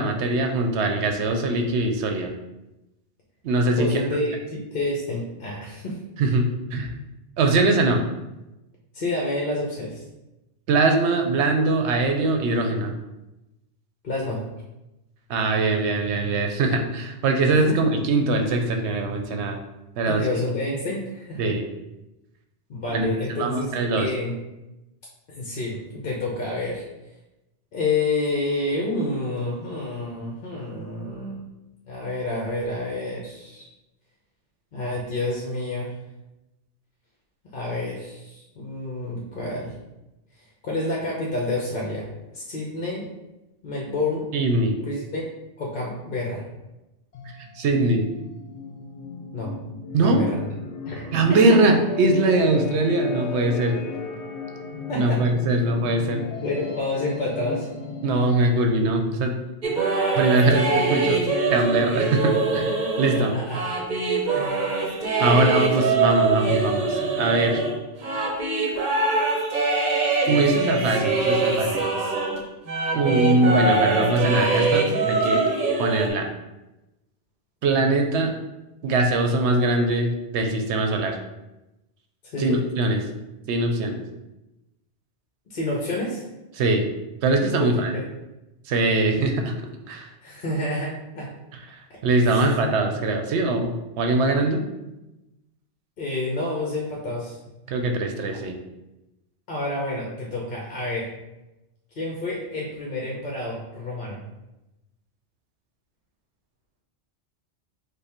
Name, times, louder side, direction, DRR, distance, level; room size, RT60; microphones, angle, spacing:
voice 1, 0.0-2.3 3.4-4.0 6.2-6.9 7.4-8.0 10.7-12.9 15.3-19.6 20.0-20.3 21.4-21.7 22.9-24.1 44.3-44.7 47.4-48.0 49.9-50.2 51.1-53.8 54.9-56.3 58.0-59.3 60.2-61.2 61.5-63.3 64.3-64.5 65.2-67.6 70.3-71.8 72.9-75.4 75.8-76.3 77.6-78.3 78.8-81.2 82.4-83.0 83.5-84.0 86.5-86.9 87.2-88.0 88.7-89.5 89.9-90.1 92.0-94.6 97.7-98.6, right 2 dB, 85° right, 4 dB, 0.9 m, -22 dB
voice 2, 3.7-6.0 8.9-10.0 14.0-14.4 17.7-17.8 20.1-21.5 22.7-24.3 25.3-26.8 27.7-31.4 31.9-33.7 34.7-35.9 37.4-39.8 40.6-42.1 42.3-43.1 43.6-44.3 44.8-45.2 45.6-46.4 49.3-49.5 50.0-50.4 50.8-51.4 54.9-55.2 56.4-57.7 60.5-60.6 63.2-63.7 64.3-64.6 65.2-65.5 82.2-82.6 85.5-86.3 87.6-88.0 90.2-91.3 91.9-92.0 92.3-92.5 96.0-97.4 99.5-101.1 102.0-104.2, left 2 dB, 55° left, -3 dB, 0.9 m, -29 dB
sound 1, 47.1-58.5, left 5 dB, 85° left, 0.9 m, -36 dB
sound 2, 59.6-72.4 72.7-76.1, right 3 dB, 50° right, 0.7 m, -23 dB
5.3 x 2.1 x 4.2 m, 0.98 s
omnidirectional pair, 1.1 m